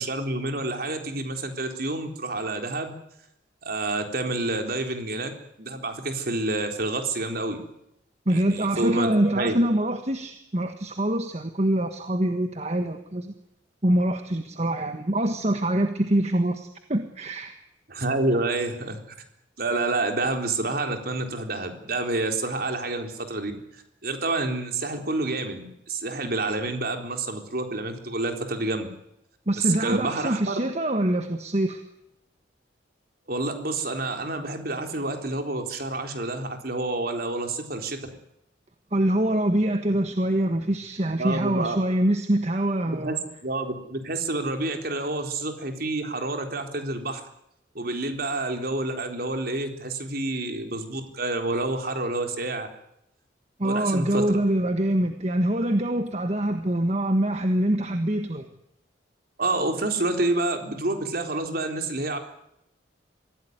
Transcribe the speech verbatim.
شرم يومين ولا حاجه، تيجي مثلا تالت يوم تروح على دهب، آه تعمل دايفنج هناك. دهب على فكره في ال- في الغطس جامده قوي، بجد يعني على فوق ما فكرة انت عارف ان انا تتخيل. ما روحتش ما روحتش خالص، يعني كل اصحابي يقولوا تعالى وكذا، وما روحتش بصراحة، يعني مقصر في حاجات كتير في مصر. ايوه ايوه. لا لا لا، دهب بصراحه انا اتمنى تروح دهب. دهب هي الصراحه اعلى حاجه في الفتره دي. غير طبعا ان الساحل كله جامد، الساحل بالعلمين بقى، بمرسى مطروح، بالاماكن دي كلها الفتره دي جامده. بس بس دهب كبحر احسن في احمر، الشتاء ولا في الصيف؟ والله بص، انا انا بحب عارف الوقت اللي هو في شهر عشرة ده، عارف اللي هو ولا ولا الصيف ولا الشتاء. اللي هو ربيع كده شوية، مفيش يعني في هوا اه شوية، نسمة هوا. بتحس اه بتحس بالربيع كده، اللي هو الصبح فيه حراره كده، عارف تنزل البحر. وبالليل بقى الجو اللي اللي هو اللي ايه، تحس فيه مظبوط كده، ولا هو حر ولا هو ساقع. هو ده اه احسن الجو ده فتره. بيبقى جامد، يعني هو ده الجو بتاع دهب نوعا ما اللي انت حبيته يعني. اه وفي نفس الوقت ايه بقى، بتروح بتلاقي خلاص بقى الناس اللي هي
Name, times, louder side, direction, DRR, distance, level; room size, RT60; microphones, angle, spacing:
voice 1, 0.0-3.0 3.6-5.3 5.6-7.6 8.3-9.1 9.3-9.6 17.9-19.0 19.6-28.9 29.6-30.6 33.3-38.0 41.2-41.8 42.9-43.2 43.4-47.2 47.7-52.7 53.6-54.2 59.4-62.2, right 2 dB, 55° right, 5 dB, 3.9 m, -28 dB
voice 2, 8.3-13.3 13.8-17.5 29.5-31.8 38.9-43.2 53.6-58.4, right 1 dB, 35° right, 7 dB, 1.5 m, -24 dB
25.0 x 16.5 x 9.6 m, 0.80 s
head